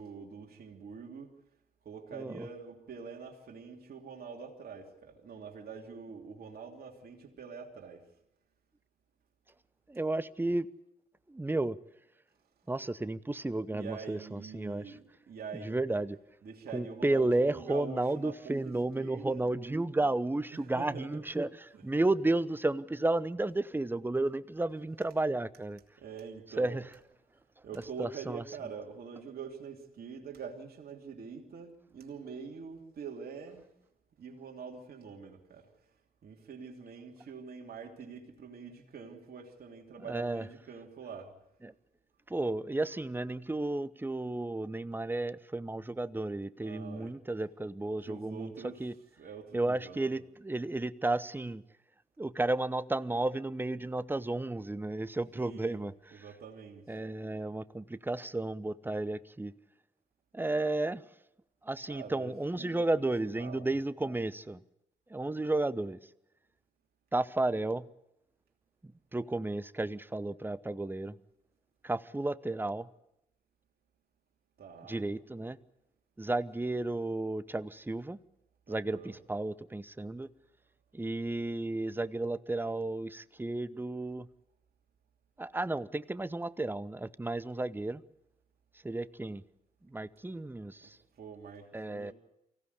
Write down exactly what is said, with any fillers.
do Luxemburgo colocaria oh. o Pelé na frente e o Ronaldo atrás, cara. Não, na verdade, o, o Ronaldo na frente e o Pelé atrás. Eu acho que, meu, nossa, seria impossível ganhar de uma seleção assim, eu acho. E aí, de verdade. Com Pelé, Ronaldo Fenômeno, Ronaldinho Gaúcho, Garrincha. Meu Deus do céu, não precisava nem da defesa. O goleiro nem precisava vir trabalhar, cara. É, então. Sério. Eu a situação assim. Cara, o Ronaldinho Gaúcho na esquerda, Garrincha na direita e no meio Pelé e Ronaldo Fenômeno, cara. Infelizmente o Neymar teria que ir pro meio de campo, acho que também trabalhar é... no meio de campo lá. É. Pô, e assim, não é nem que o, que o Neymar é, foi mau jogador, ele teve ah, muitas épocas boas, jogou outros, muito, só que é eu acho que ele, ele, ele tá assim, o cara é uma nota nove no meio de notas onze, né? Esse é o problema. Sim, exatamente. É uma complicação botar ele aqui. É, assim, ah, então, onze jogadores, indo desde o começo, onze jogadores. Tafarel, pro começo, que a gente falou pra, pra goleiro. Cafu lateral, tá. Direito, né? Zagueiro Thiago Silva, zagueiro principal, eu tô pensando. E zagueiro lateral esquerdo... Ah, não, tem que ter mais um lateral, né? Mais um zagueiro. Seria quem? Marquinhos? Pô, Marquinhos. É...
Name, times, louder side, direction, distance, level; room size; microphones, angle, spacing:
voice 1, 0.0-1.3 1.8-8.1 13.7-15.8 16.4-19.5 20.5-21.3 21.7-21.9 26.0-26.8 27.6-33.7 34.2-35.9 36.2-41.3 46.6-47.2 48.1-48.9 49.2-50.1 55.3-55.8 56.1-57.0 61.9-63.8 74.6-75.0 78.7-79.2 90.8-92.1, right 6 dB, 55° right, 3.1 m, -45 dB
voice 2, 2.1-2.4 9.9-10.7 11.3-11.8 12.7-14.9 15.5-16.2 16.7-25.8 26.6-26.8 28.0-28.4 40.1-40.5 41.6-41.7 42.3-48.5 48.8-48.9 49.5-51.6 52.2-55.9 56.9-59.5 60.3-61.0 61.6-64.6 65.1-66.0 67.1-67.9 69.1-71.2 71.8-72.9 74.9-75.6 76.2-78.2 78.7-80.3 80.9-84.3 85.4-88.0 88.8-89.4 89.9-91.0 91.7-92.1, right 2 dB, 10° right, 0.9 m, -33 dB
24.0 x 15.5 x 8.3 m
hypercardioid pair, 40°, 19 cm